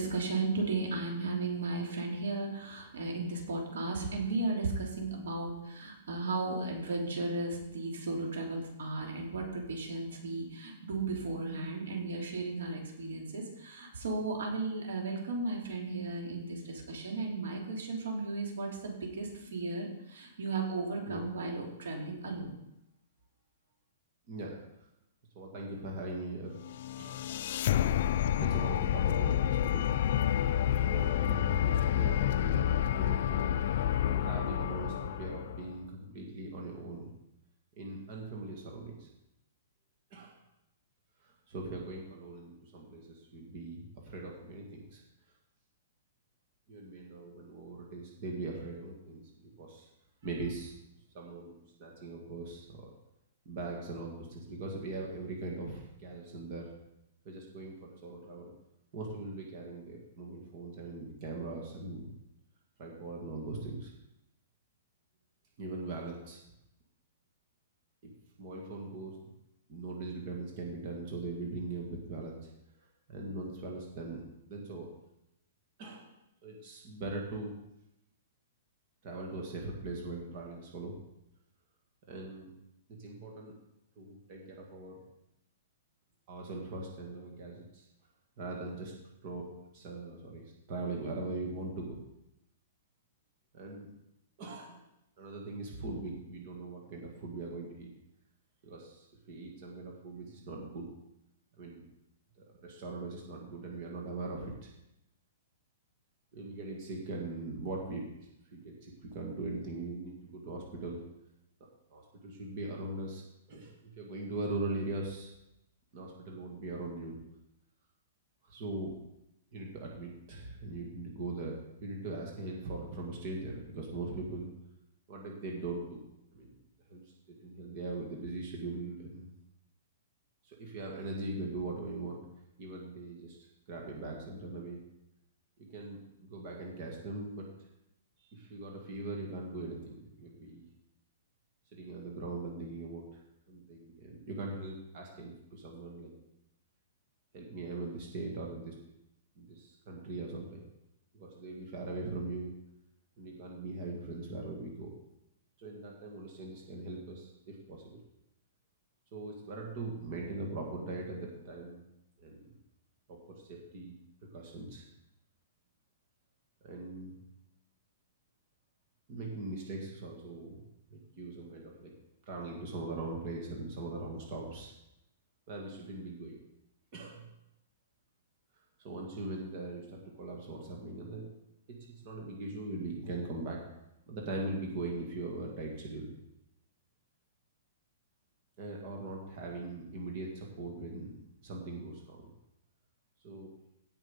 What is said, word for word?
discussion. Today, I'm having my friend here uh, in this podcast, and we are discussing about uh, how adventurous these solo travels are and what preparations we do beforehand, and we are sharing our experiences. So, I will uh, welcome my friend here in this discussion. And my question from you is, what's the biggest fear you have overcome Yeah, while o- traveling alone? yeah. So what thank you for having me here. Let's talk about our experience. What I think about is the fear of being completely on your own in unfamiliar surroundings. So if you're going alone into some places, you'll be afraid of many things. Even men or women over days, they'll be afraid of things because maybe s- someone snatching your purse or bags and all those things. Because we have every kind of gadgets in there. If you're just going for a solo travel, most people will be carrying their mobile phones and cameras and tripod and all those things. Even wallets. If mobile phone goes, no digital payments can be done, so they'll be bringing up with wallets. And once wallets done, then so so it's better to travel to a safer place while traveling solo, and it's important to take care of our ourselves first and our gadgets rather than just tro- uh, sorry traveling wherever you want to go. And another thing is food. We, we don't know what kind of food we are going to eat, because if we eat some kind of food which is not good, I mean the restaurant which is not good and we are not aware of it, we'll be getting sick. And what we if we get sick, we can't do anything, we need to go to hospital. The hospital should be around us. If you're going to a rural areas, the hospital won't be around you, so you need to admit and you need to go there. You need to ask help for from a stranger, because most people, what if they don't do, I mean the helps they didn't help, they have the busy schedule. And so if you have energy, you can do whatever you want. Even they just grab your bags and run away, you can go back and catch them. But if you got a fever, you can't do anything. You'll be sitting on the ground and thinking about something, and you can't help, ask help to someone like, help me, I'm in this state or in this in this country or something, because they'll be far away from you, and we can't be having friends wherever we go. So in that time, only strangers can help us if possible. So it's better to maintain a proper diet at that time and proper safety precautions, and making mistakes is also make you some kind of like traveling to some other wrong place and some other wrong stops where we shouldn't be going. So once you went there, you start to collapse what's happening, and then it's it's not a big issue. You'll be can come back, but the time will be going if you have a tight schedule, uh, or not having immediate support when something goes wrong. So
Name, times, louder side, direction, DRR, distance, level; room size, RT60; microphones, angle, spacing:
voice 1, 0.0-22.5, right 3 dB, 85° right, 0 dB, 3.5 m, -35 dB
voice 2, 24.3-24.6 25.3-26.5 27.0-27.2 27.5-27.8 28.4-29.8 30.7-33.6 34.0-37.1 37.8-39.1 40.1-40.3 41.2-45.0 46.7-49.9 50.2-50.7 51.1-52.8 53.5-56.7 57.2-58.5 58.9-62.1 62.8-63.9 65.6-66.4 68.0-68.1 68.4-69.2 69.7-72.5 73.1-74.2 74.5-75.0 75.8-76.1 76.4-77.5 79.0-81.0 82.1-82.5 82.9-83.5 84.0-85.0 86.3-87.8 88.4-88.9 89.2-89.5 89.7-92.0 93.5-93.9 94.4-94.8 95.2-97.9 98.6-100.9 101.6-101.9 102.4-104.7 106.3-108.1 108.5-111.0 111.9-113.2 113.5-115.3 115.9-117.1 118.4-119.0 119.5-124.5 125.1-126.0 126.3-126.5 126.9-127.0 127.3-129.3 130.4-132.2 132.6-133.4 133.7-134.8 135.6-136.0 136.3-137.5 138.2-140.6 141.7-143.2 143.5-146.1 147.3-148.8 149.4-150.6 151.1-152.5 153.2-154.9 155.6-158.0 159.1-161.8 162.2-162.5 163.1-163.9 164.3-164.8 166.6-167.2 169.1-170.6 170.9-171.9 172.3-174.7 175.5-176.4 176.9-177.2 178.8-181.3 181.7-183.6 184.1-186.1 188.6-191.1 191.4-192.3 193.2-193.5, right 2 dB, 35° right, -1 dB, 2.1 m, -40 dB
sound 1, 26.6-35.8, left 11 dB, 50° left, 0.4 m, -29 dB
17.0 x 5.8 x 5.3 m, 0.87 s
hypercardioid pair, 170°, 0 cm